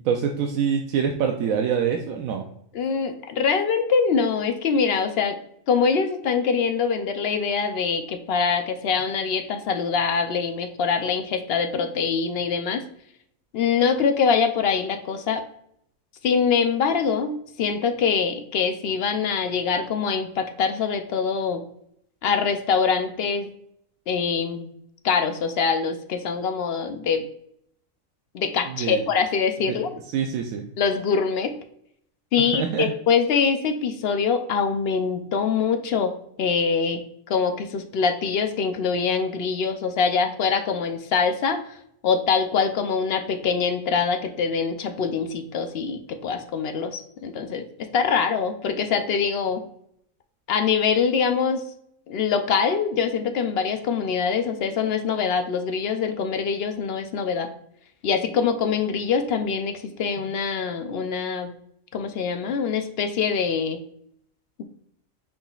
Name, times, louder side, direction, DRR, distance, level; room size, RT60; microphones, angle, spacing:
voice 1, 0.0-2.4 28.7-29.1 30.1-30.6 32.5-32.9, right 7 dB, 75° right, 3 dB, 1.0 m, -25 dB
voice 2, 2.7-5.4 5.7-12.8 13.5-15.4 16.2-21.6 22.2-23.5 24.1-24.7 25.0-27.3 28.3-29.9 30.8-31.5 32.3-37.0 37.3-41.8 42.0-47.6 47.9-49.6 50.5-51.6 52.1-57.5 58.0-61.5 61.9-63.8, left 6 dB, 65° left, 6 dB, 0.6 m, -24 dB
5.9 x 3.8 x 2.3 m, 0.70 s
omnidirectional pair, 1.4 m